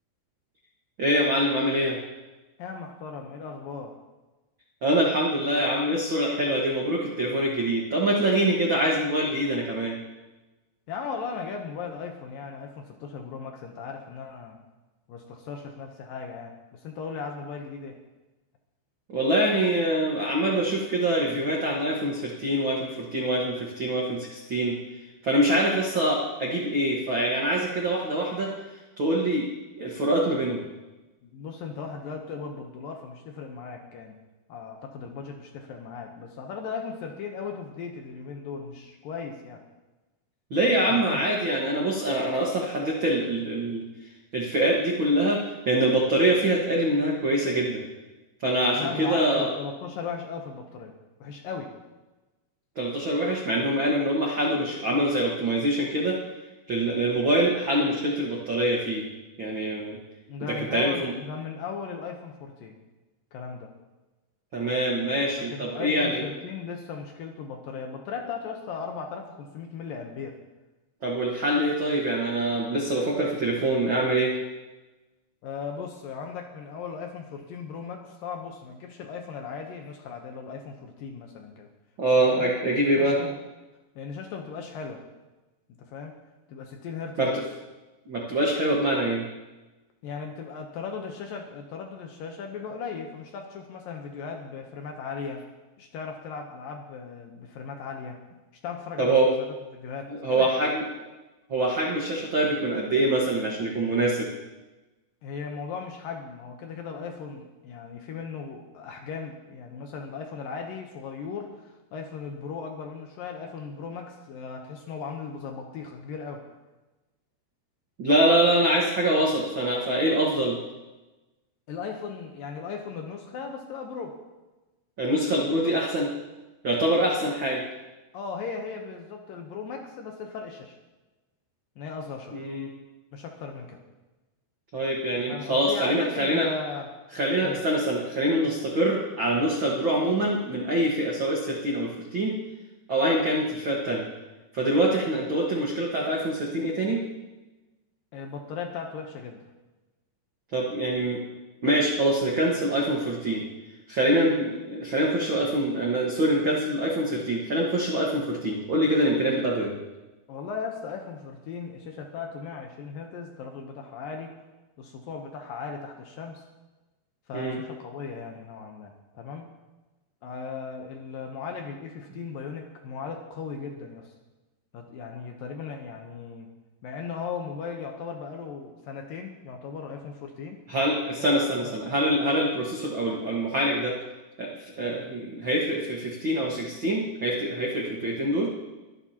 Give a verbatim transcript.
ايه يا معلم عامل ايه؟ يا محترم، ايه الاخبار؟ انا الحمد لله يا عم، ايه الصورة الحلوة دي؟ مبروك التليفون الجديد. طب ما تلاغيني كده، عايز موبايل جديد انا كمان. يا عم والله انا جايب موبايل ايفون، يعني ايفون ستاشر برو ماكس. انت عارف ان انا ما بستخسرش في نفسي حاجه يعني، بس انت قول لي عايز موبايل جديد ايه؟ والله يعني آه، عمال بشوف كده ريفيوهات عن ايفون تلتاشر وايفون اربعتاشر وايفون خمستاشر وايفون ستاشر. فانا مش عارف لسه اجيب ايه، فيعني انا عايزك كده واحدة واحدة تقول لي الفروقات ما بينهم. بص، انت واحد دلوقتي بتقبض بالدولار فمش تفرق معاك يعني. اعتقد البادجت مش تفرق معاك، بس اعتقد الايفون تلتاشر اوت اوف ديتد اليومين دول مش كويس يعني. ليه يا عم؟ تلتاشر. عادي يعني. انا بص، انا انا اصلا حددت ال- ال- ال- الفئات دي كلها لان البطارية فيها اتقال انها كويسة جدا، فانا عشان لا بالعكس، كده. ال تلتاشر وحش قوي في البطاريه، وحش قوي. تلتاشر وحش مع انهم قالوا ان هم حلوا، مش عملوا زي اوبتمايزيشن كده لل- للموبايل، حلوا مشكله البطاريه فيه يعني. ده ده كان من تقريبا اول في. ده من اول الايفون اربعتاشر الكلام ده. تمام ماشي. لكن طب ايه الايفون يعني؟ تلتاشر لسه مشكلته البطاريه البطاريه بتاعته يا اسطى اربعة آلاف وخمسمية ملي امبير. طب والحل ايه؟ طيب يعني انا لسه بفكر في تليفون، اعمل ايه؟ آه بص، عندك من اول الايفون اربعتاشر برو ماكس. طبعا بص، ما تجيبش الايفون العادي، النسخه العاديه اللي هو الايفون اربعتاشر مثلا كده. اه ليه؟ أج- اجيب لان ايه بقى؟ شاشته لان شاشته ما بتبقاش حلوه. انت فاهم؟ بتبقى ستين هرتز ما, بت... بس. ما بتبقاش حلوه بمعنى ايه؟ يعني بتبقى تردد الشاشه تردد الشاشه بيبقى قليل، فمش هتعرف تشوف مثلا فيديوهات بفريمات عاليه. مش تعرف تلعب العاب آه، بفريمات عاليه. مش تعرف تتفرج طب على هو مسلسلات وفيديوهات كده هو يعني. حجم هو حجم الشاشه طيب يكون قد ايه مثلا عشان يكون مناسب؟ هي الموضوع مش حجم، هو كده كده الايفون يعني في منه احجام، يعني مثلا الايفون العادي صغير. الايفون البرو اكبر منه شويه، الايفون البرو ماكس آه، هتحس ان هو عامل زي بطيخه كبير قوي. لا لا لا، انا عايز حاجه وسط، فانا فايه الافضل؟ الايفون يعني الايفون النسخه بس تبقى برو. النسخه البرو دي احسن؟ يعتبر احسن حاجه. اه، هي هي بالظبط البرو ماكس، بس الفرق الشاشه ان هي اصغر شويه، مش اكتر من كده. طيب انت يعني فاهم خلاص، قصدي؟ خلينا عندك ال خلينا خلينا قول. استنى استنى خلينا نستقر على النسخة البرو عموما من أي فئة، سواء ال تلتاشر أو ال اربعتاشر أو أيا كانت الفئة التانية. فدلوقتي احنا، أنت قلت المشكلة بتاعت أيفون تلتاشر إيه تاني؟ البطاريه بتاعته وحشه جدا. طب يعني ماشي خلاص، نكنسل أيفون اربعتاشر. خلينا خلينا نخش بأيفون أنا سوري، نكنسل الأيفون تلتاشر، خلينا نخش بأيفون اربعتاشر. قول لي كده الإمكانيات بتاعته إيه؟ والله يا اسطى، ايفون اربعتاشر الشاشه بتاعته مية وعشرين هرتز، التردد بتاعها عالي، السطوع بتاعها عالي تحت الشمس. امم فشاشه قويه يعني نوعا ما، تمام. آه المعالج الاي خمستاشر بايونيك معالج قوي جدا يا اسطى. يعني تقريبا يعني، مع ان هو موبايل يعتبر بقاله سنتين، يعتبر ايفون اربعتاشر هل استنى بس استنى استنى هل ال- هل البروسيسور أو ال- أو المعالج ده آه، ف- آه، هيفرق في خمستاشر أو ستاشر؟ هيفرق هيفرق في الفئتين دول؟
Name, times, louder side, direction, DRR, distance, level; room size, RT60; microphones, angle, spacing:
voice 1, 1.0-2.0 4.8-10.0 19.1-24.8 25.2-28.5 29.0-29.5 29.8-30.6 40.5-43.8 44.3-45.4 45.6-47.8 48.4-49.5 52.7-56.2 56.7-59.0 59.4-60.0 60.4-61.1 64.5-66.2 71.0-74.3 82.0-83.2 87.2-87.4 88.0-89.2 99.0-99.3 100.1-100.8 101.5-104.3 118.0-120.6 125.0-126.1 126.6-127.6 132.3-132.7 134.7-136.5 137.1-142.3 142.9-144.1 144.5-147.0 150.5-151.2 151.6-153.4 153.9-159.7 167.3-167.6 180.7-184.0 184.4-188.5, right 1 dB, 90° right, -2 dB, 1.0 m, -24 dB
voice 2, 2.6-3.9 10.9-14.6 15.1-18.0 31.2-34.2 34.5-39.6 40.9-41.3 48.7-50.9 51.2-51.7 60.3-62.8 63.3-63.7 65.4-70.4 75.4-81.7 82.1-82.5 83.0-83.4 84.0-85.0 85.7-86.1 86.5-87.4 90.0-95.5 95.8-98.2 98.6-99.2 99.7-100.5 105.2-116.4 121.7-124.2 125.3-125.8 128.1-130.8 131.8-132.4 133.1-133.8 135.2-136.9 137.4-137.6 148.1-149.5 160.3-164.3 164.8-166.4 167.3-169.5 170.2-174.1 174.7-176.5 176.8-180.6 181.6-181.7, left 5 dB, 70° left, 3 dB, 2.2 m, -37 dB
23.5 x 11.0 x 2.9 m, 1.1 s
omnidirectional pair, 4.9 m